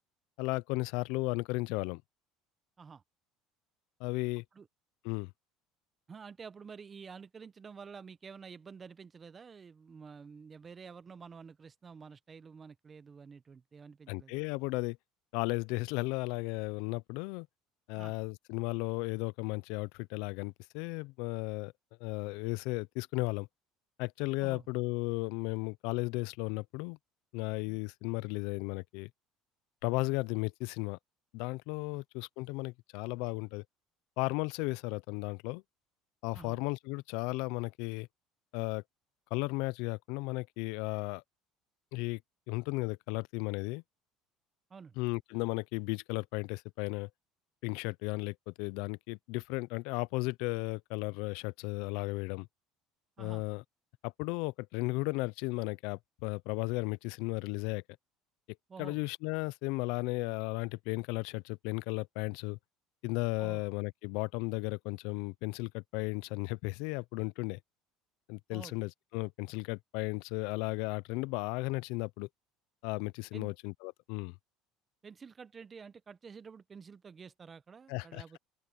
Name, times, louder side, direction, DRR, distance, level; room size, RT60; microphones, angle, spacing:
voice 1, 0.4-2.0 4.0-4.4 5.0-5.3 14.1-15.0 15.3-17.5 17.9-21.7 22.0-23.5 24.0-27.0 27.3-29.1 29.8-31.0 31.3-33.6 34.2-35.6 36.2-38.1 38.5-38.8 39.3-41.2 41.9-42.2 42.5-43.8 45.0-47.1 47.6-52.5 53.2-53.6 54.0-57.8 58.8-62.6 63.0-67.6 68.3-72.3 72.8-74.3 77.9-78.4, left 24 dB, 80° left, 0.5 m, -35 dB
voice 2, 6.1-14.4 17.9-18.2 24.4-24.7 27.7-27.8 31.9-32.0 36.3-36.6 44.7-45.0 53.2-53.4 58.7-59.0 63.4-63.6 68.5-68.7 73.3-73.5 75.0-78.4, right 5 dB, 25° right, 0.9 m, -50 dB
open air
supercardioid pair, 115°, 0 cm